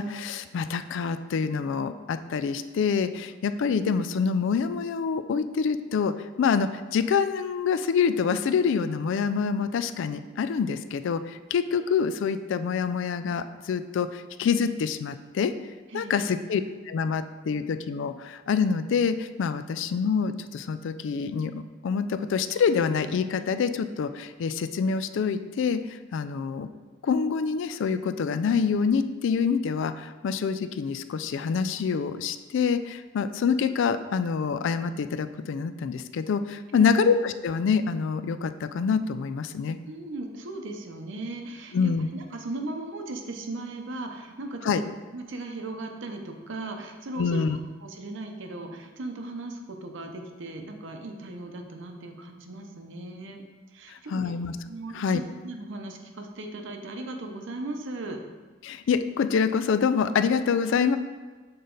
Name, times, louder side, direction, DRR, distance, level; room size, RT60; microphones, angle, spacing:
voice 1, 0.0-15.5 15.9-16.6 16.9-26.7 27.0-39.8 41.7-42.1 44.6-44.8 47.2-47.6 53.9-54.5 54.9-55.2 58.6-61.0, left 6 dB, 65° left, 11 dB, 0.3 m, -26 dB
voice 2, 15.9-16.4 36.7-37.0 39.9-44.7 45.1-47.4 47.8-53.4 53.7-54.3 54.6-58.2, right 2 dB, 65° right, 4 dB, 0.7 m, -37 dB
6.9 x 4.0 x 3.8 m, 1.3 s
head